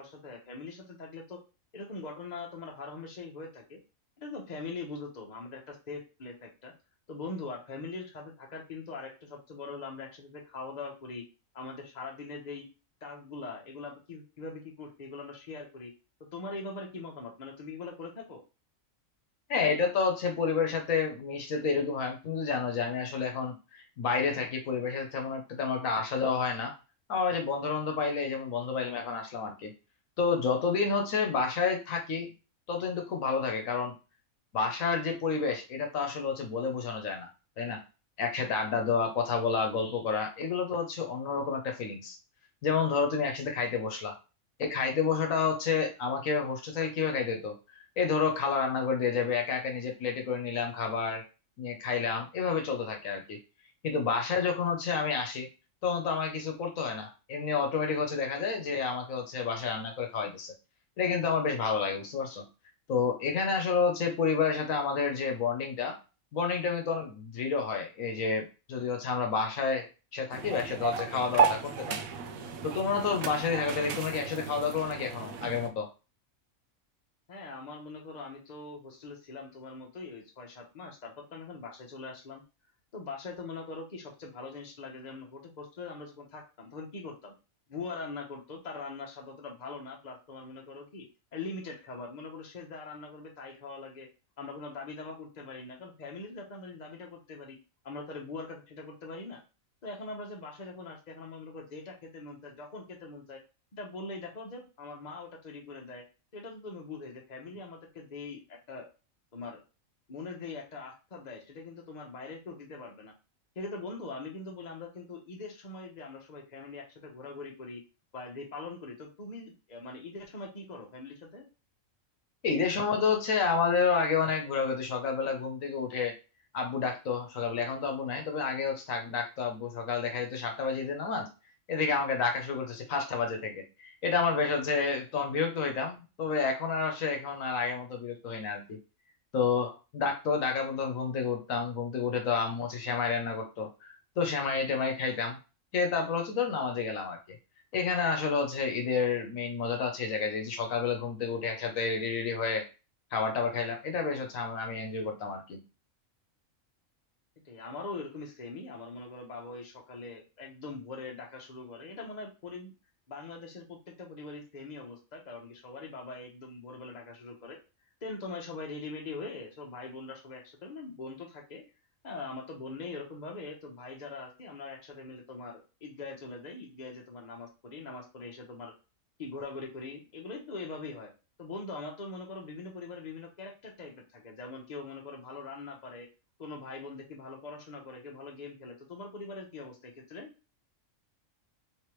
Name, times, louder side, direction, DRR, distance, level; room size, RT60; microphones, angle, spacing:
voice 1, 0.0-1.4 1.7-3.8 4.2-6.7 7.1-11.3 11.5-12.7 13.0-15.9 16.3-18.4 77.3-82.4 82.9-87.3 87.7-91.1 91.3-94.1 94.4-97.6 97.8-99.4 99.8-103.4 103.7-106.0 106.3-108.9 109.3-109.6 110.1-113.1 113.6-117.8 118.1-121.4 157.4-162.7 163.1-167.6 168.0-171.6 172.0-178.7 179.2-181.1 181.4-186.1 186.4-190.3, left 3 dB, 35° left, 0 dB, 0.9 m, -42 dB
voice 2, 19.5-26.7 27.1-29.7 30.2-32.3 32.7-33.9 34.5-37.3 37.6-37.8 38.2-42.2 42.6-44.1 44.6-47.6 48.0-51.2 51.6-53.4 53.8-55.5 55.8-60.5 61.0-62.5 62.9-66.0 66.3-72.0 72.6-75.9 122.4-126.2 126.5-131.3 131.7-138.8 139.3-145.4 145.7-147.4 147.7-152.7 153.1-155.6, left 5 dB, 75° left, 4 dB, 1.1 m, -30 dB
Supermarket Self-Service Checkout, 70.3-75.7, right 6 dB, 85° right, 1.0 m, -33 dB
3.2 x 3.2 x 3.0 m, 0.31 s
omnidirectional pair, 1.4 m